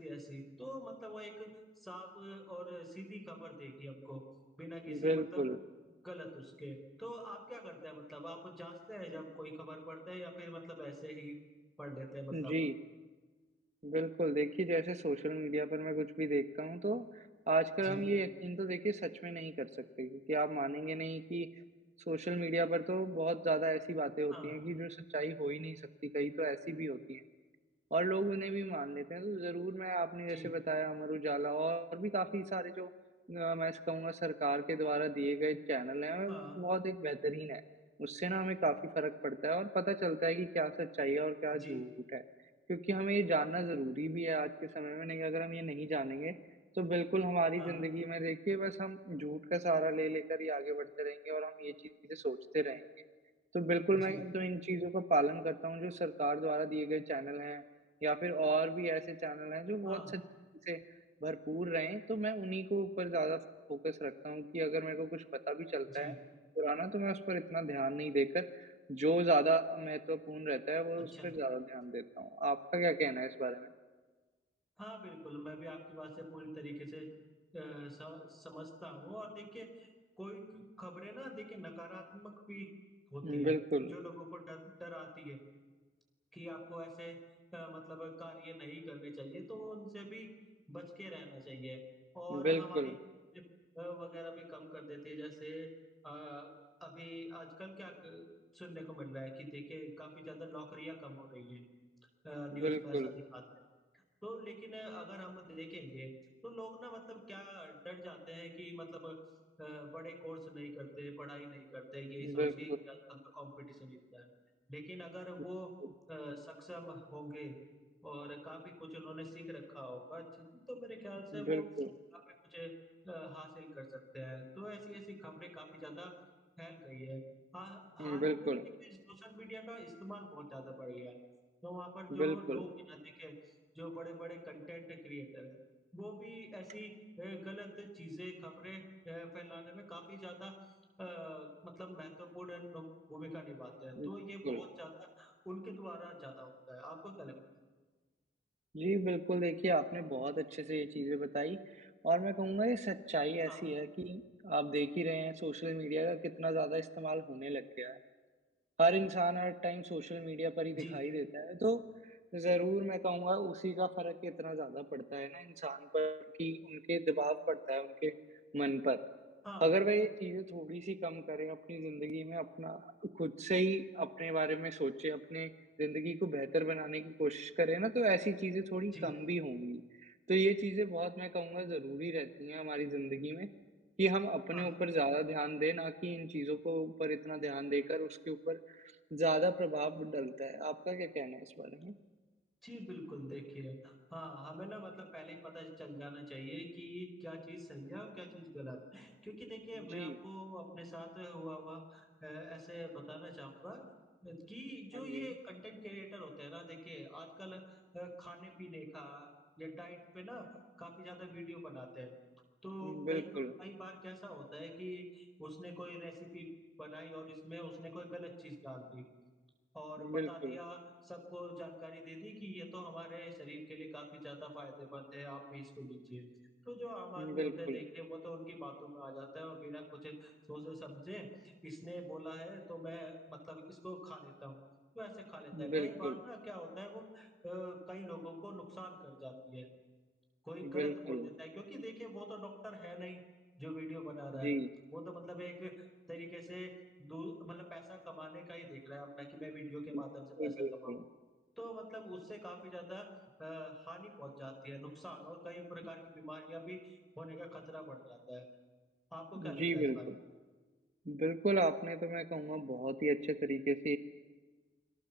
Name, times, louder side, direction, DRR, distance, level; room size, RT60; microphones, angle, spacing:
voice 1, 0.0-4.2 4.6-5.5 6.0-11.4 11.8-12.5 17.8-18.0 24.3-24.5 30.3-30.5 36.3-36.6 41.5-41.8 47.6-47.8 53.9-54.2 59.8-60.1 65.8-66.2 71.0-71.3 74.8-77.1 77.5-79.9 80.2-82.7 83.1-83.5 83.8-85.4 86.3-87.2 87.5-90.3 90.7-91.8 92.1-92.9 93.3-93.4 93.7-95.7 96.0-96.5 96.8-98.3 98.5-101.6 102.2-103.4 103.9-106.1 106.4-109.2 109.6-114.3 114.7-115.7 116.1-117.6 118.0-121.6 122.1-122.7 123.0-126.1 126.6-127.2 127.5-131.2 131.6-133.4 133.7-135.5 135.9-140.5 141.0-147.3 153.5-153.7 160.7-161.0 169.4-169.7 178.9-179.1 184.5-184.8 192.6-203.8 204.2-209.3 209.6-210.5 210.8-212.1 212.6-216.5 216.8-219.0 219.7-226.2 226.6-234.6 234.9-239.7 240.4-243.2 243.6-244.5 244.9-246.7 247.0-250.9 251.6-253.1 253.4-258.4 259.1-260.1, equal, ahead, 3 dB, 4.4 m, -47 dB
voice 2, 4.9-5.6 12.3-12.7 13.8-19.7 20.0-21.5 22.1-27.2 27.9-32.9 33.3-37.6 38.0-42.2 42.7-46.3 46.7-52.8 53.5-57.6 58.0-60.2 60.7-60.8 61.2-63.4 63.7-66.1 66.6-73.7 83.2-83.9 92.3-92.9 102.5-103.1 112.2-112.5 121.3-121.9 128.0-128.6 132.1-132.6 144.0-144.1 144.4-144.6 148.7-158.0 158.8-161.8 162.3-168.1 168.5-169.0 169.6-175.5 175.8-183.5 184.0-191.9 199.9-200.2 204.9-205.3 212.8-213.5 220.0-220.6 227.2-227.8 235.5-236.2 240.6-241.3 244.3-244.7 249.9-250.0 250.4-251.0 259.4-260.1 261.0-264.0, right 2 dB, 40° right, 10 dB, 1.2 m, -35 dB
29.5 x 25.0 x 7.2 m, 1.3 s
head